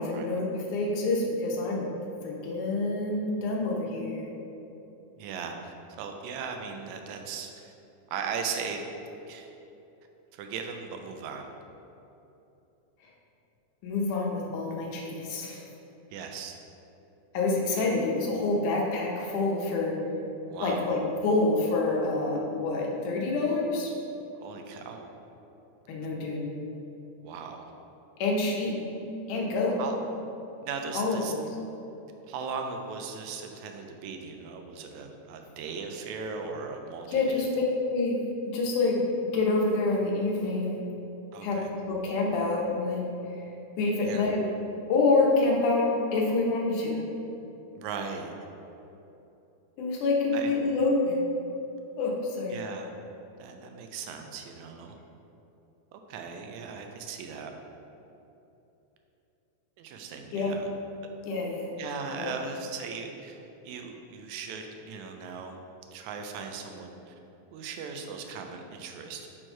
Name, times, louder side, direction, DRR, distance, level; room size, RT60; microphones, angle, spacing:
voice 1, 0.0-1.9 2.2-4.3 13.8-15.7 17.3-20.0 20.6-23.9 25.9-26.4 28.2-28.8 29.3-29.8 30.9-31.4 37.1-37.5 37.9-38.2 38.4-39.0 39.3-40.9 41.4-43.5 43.8-44.4 44.9-47.0 49.8-51.2 52.0-52.6 60.3-60.6 61.2-61.7 62.2-62.3, left 3 dB, 90° left, -1 dB, 2.4 m, -27 dB
voice 2, 5.2-7.7 8.1-8.9 9.3-9.5 10.3-11.5 16.1-16.6 17.7-17.8 20.5-20.9 24.4-25.1 27.2-27.6 29.8-30.0 30.6-31.3 32.3-37.4 41.3-41.7 44.0-44.3 47.7-48.3 50.3-50.5 52.5-52.9 53.4-55.0 55.9-57.5 59.8-60.6 61.8-65.6 65.9-67.1 67.5-69.3, right 5 dB, 80° right, 4 dB, 1.9 m, -38 dB
6.2 x 4.4 x 4.4 m, 3.0 s
omnidirectional pair, 3.4 m